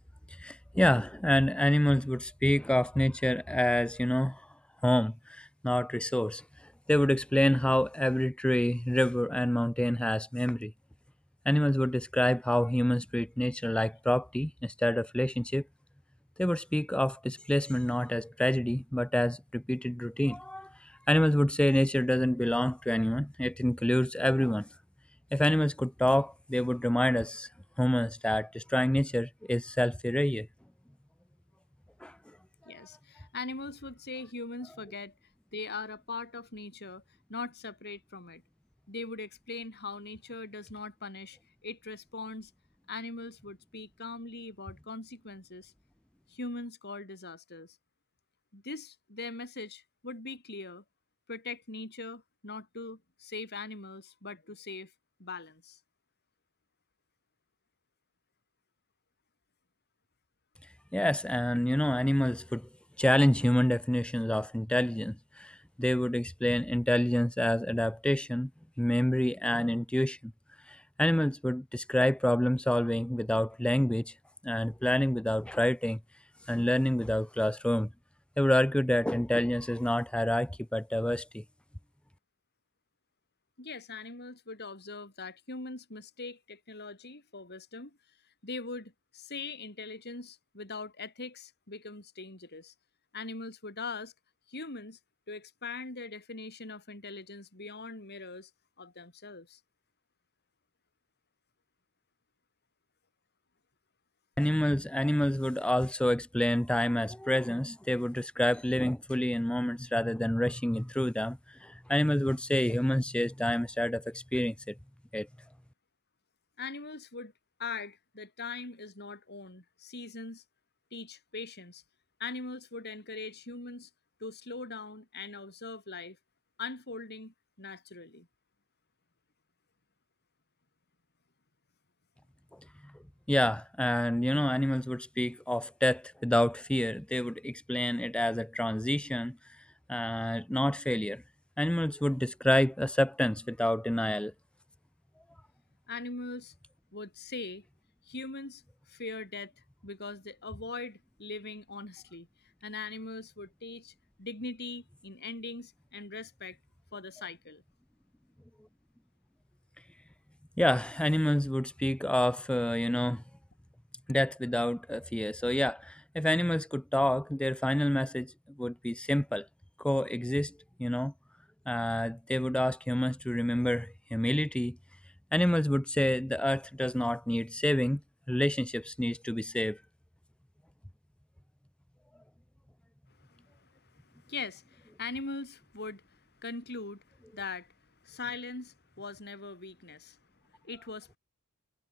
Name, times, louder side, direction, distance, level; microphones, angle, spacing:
voice 1, 0.3-4.5 4.8-10.7 11.5-15.6 16.4-24.7 25.3-27.5 27.8-30.5 32.0-32.2 60.9-62.7 63.0-68.5 68.8-70.3 70.6-74.1 74.4-76.0 76.4-77.9 78.4-81.4 104.4-114.7 115.1-115.3 133.3-141.2 141.6-144.3 160.6-163.2 164.1-168.3 168.6-169.5 169.8-170.5 170.8-171.1 171.7-174.8 175.3-178.0 178.3-179.8, left 1 dB, 5° left, 0.7 m, -28 dB
voice 2, 32.6-35.1 35.5-37.0 37.3-38.4 38.9-42.5 42.9-45.7 46.3-47.8 48.5-50.8 51.3-54.9 55.2-55.8 83.6-88.0 88.4-92.7 93.1-94.1 94.5-95.0 95.3-98.5 98.8-99.6 116.6-117.3 117.6-120.4 120.9-121.8 122.2-123.9 124.2-126.2 126.6-128.3 145.9-146.5 146.9-147.6 148.0-148.6 148.9-149.5 149.8-152.3 152.6-156.6 156.9-157.6 183.3-187.7 188.0-190.2 190.6-191.2, left 3 dB, 50° left, 6.4 m, -41 dB
head